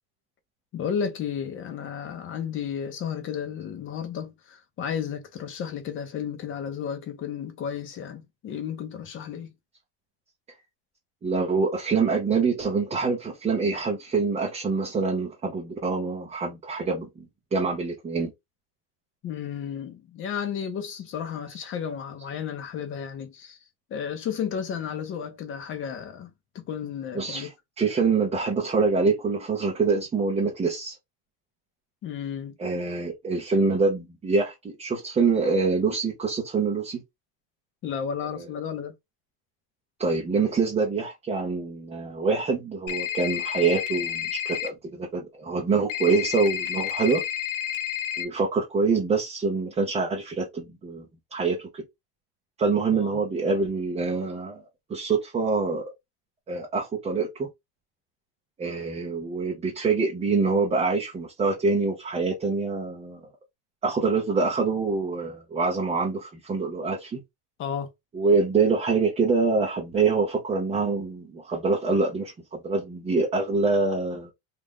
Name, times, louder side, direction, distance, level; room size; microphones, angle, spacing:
voice 1, 0.7-9.5 19.2-23.6 23.9-27.5 32.0-32.5 37.8-38.9 53.0-53.2 67.6-67.9, left 8 dB, 25° left, 0.6 m, -33 dB
voice 2, 11.2-17.3 17.5-18.3 27.1-27.5 27.8-30.9 32.6-37.0 38.4-38.5 40.0-47.2 48.2-51.0 51.3-51.8 52.6-54.6 54.9-55.8 56.5-57.5 58.6-63.3 63.8-67.2 68.1-74.3, right 4 dB, 15° right, 0.6 m, -25 dB
sound 1, 42.9-44.7 45.9-48.2, left 10 dB, 60° left, 1.1 m, -30 dB
3.0 x 2.6 x 3.4 m
supercardioid pair, 155°, 50 cm